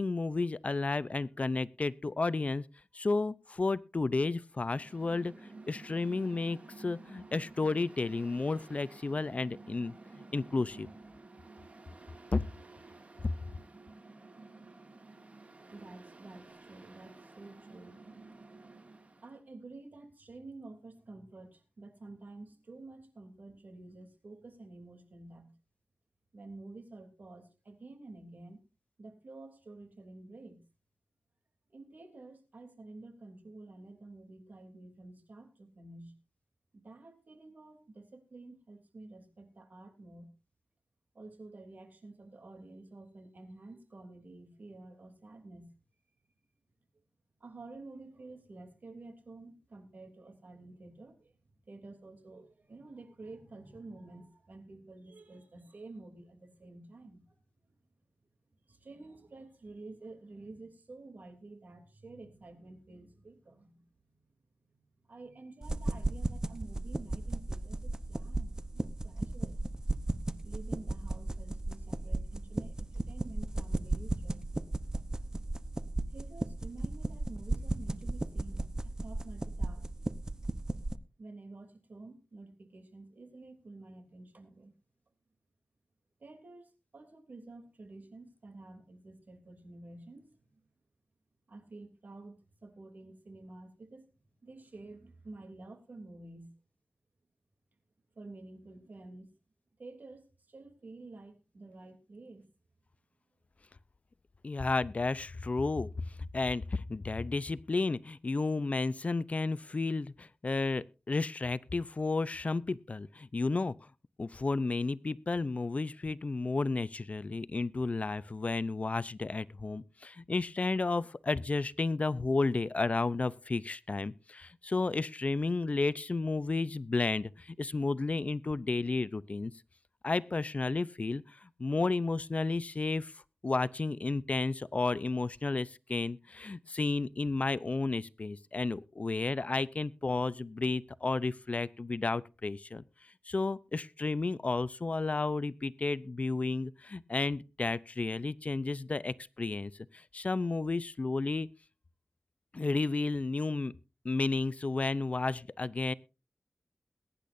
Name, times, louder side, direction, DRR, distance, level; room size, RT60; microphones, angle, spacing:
voice 1, 0.0-2.6 2.9-10.9 12.3-12.4 104.4-113.9 114.2-129.5 130.0-142.8 143.3-151.5 152.5-153.7 154.0-155.9, left 3 dB, 45° left, 18 dB, 0.6 m, -32 dB
Mechanical fan, 4.5-19.4, right 3 dB, 45° right, 2.3 m, -53 dB
voice 2, 15.7-18.2 18.6-18.7 19.0-25.6 26.3-28.6 29.0-30.6 31.7-36.2 36.7-40.3 41.1-45.7 47.4-51.3 51.7-57.4 57.7-57.8 58.7-64.3 64.7-69.7 70.4-74.4 76.1-79.9 81.2-84.7 86.2-90.6 91.5-94.1 94.4-96.5 98.1-99.3 99.8-102.5, right 2 dB, 65° right, 6 dB, 3.1 m, -50 dB
sound 1, 65.6-81.0, right 2 dB, 20° right, 0.8 m, -35 dB
22.0 x 10.0 x 2.6 m, 0.30 s
wide cardioid pair, 65°, 3 cm